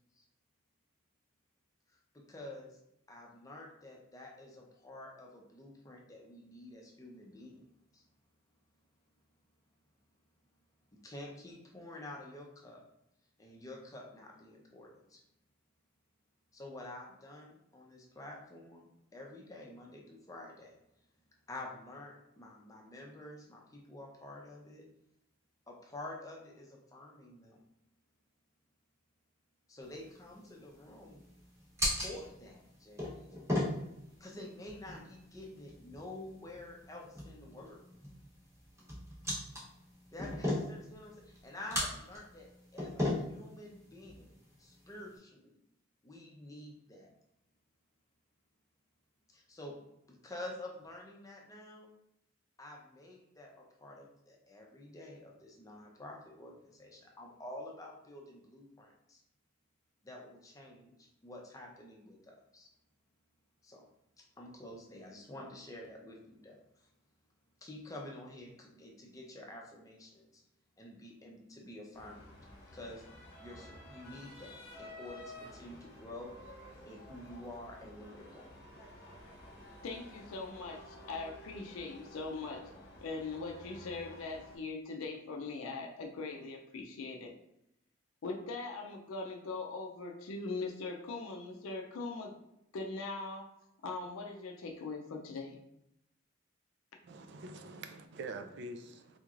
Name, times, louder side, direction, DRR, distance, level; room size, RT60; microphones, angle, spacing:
voice 1, 1.9-2.8 3.1-7.7 7.9-8.0 11.0-12.8 13.4-15.2 16.5-20.8 21.5-24.8 25.7-27.6 29.7-31.2 32.0-33.3 34.2-37.8 40.1-45.6 46.0-47.1 49.3-49.8 50.1-51.9 52.6-59.2 60.0-62.7 63.6-63.9 64.2-66.9 67.6-70.4 70.8-72.3 72.7-73.0 73.4-76.3 76.8-78.5, left 1 dB, 15° left, -1 dB, 0.5 m, -49 dB
sound 1, 29.8-45.2, left 1 dB, 15° right, 0.9 m, -39 dB
sound 2, 71.9-84.6, left 1 dB, 45° left, 0.8 m, -52 dB
voice 2, 79.8-82.7 83.0-87.3 88.2-92.4 92.7-93.5 93.8-95.6, left 3 dB, 80° left, 2 dB, 0.4 m, -41 dB
voice 3, 97.0-99.2, right 2 dB, 55° right, 7 dB, 0.3 m, -45 dB
3.4 x 3.0 x 2.4 m, 0.82 s
head